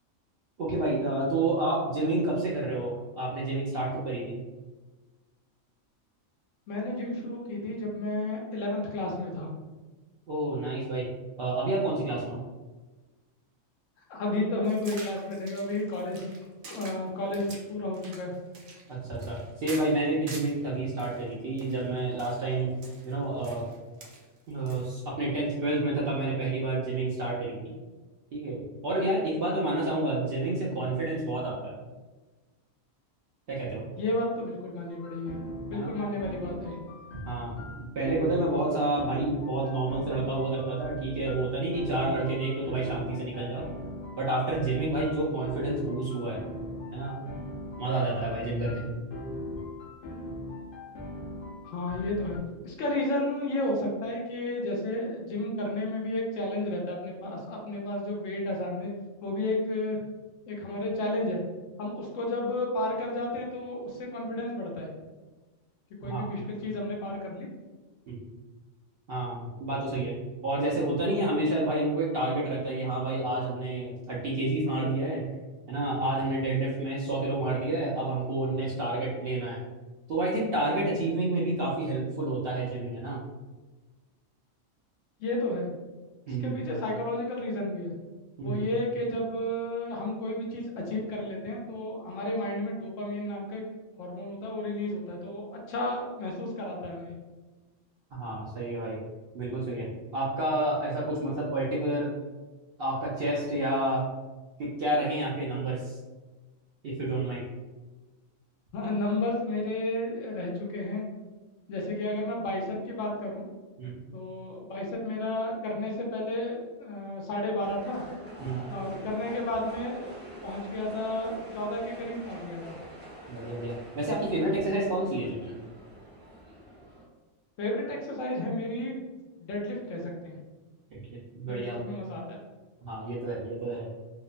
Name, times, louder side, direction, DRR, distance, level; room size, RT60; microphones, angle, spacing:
voice 1, 0.6-4.4 10.3-11.1 11.4-12.4 18.9-22.7 23.0-23.7 24.5-27.7 28.3-31.7 33.5-33.9 35.7-35.9 37.3-37.5 37.9-43.7 44.2-46.4 46.9-47.2 47.8-48.9 66.0-66.2 68.1-68.3 69.1-70.1 70.4-75.2 75.7-79.6 80.1-83.2 86.3-86.6 88.4-88.6 98.1-99.0 99.3-99.9 100.1-102.1 102.8-104.1 104.6-106.0 106.8-107.4 113.8-114.0 118.4-118.7 123.3-125.5 130.9-131.8 132.8-133.9, right 2 dB, 65° right, -6 dB, 0.6 m, -29 dB
voice 2, 6.7-9.5 14.1-16.3 16.7-18.3 34.0-35.3 35.7-36.8 51.7-52.4 52.6-58.9 59.2-60.0 60.5-61.4 61.8-64.9 66.0-67.5 85.2-85.7 86.2-87.9 88.4-93.6 94.0-97.1 108.7-111.1 111.7-113.4 114.1-118.0 118.7-120.1 120.4-122.7 127.6-129.0 129.4-130.4 131.4-132.4, left 1 dB, 75° left, -1 dB, 1.0 m, -32 dB
Pas dans boue+eau, 14.6-20.6 21.0-25.0, right 3 dB, 80° right, 1.0 m, -47 dB
sound 1, 34.9-52.4, left 1 dB, 55° left, 0.6 m, -40 dB
sound 2, 117.6-127.0, equal, 15° right, 0.5 m, -46 dB
2.8 x 2.1 x 2.4 m, 1.2 s
omnidirectional pair, 1.4 m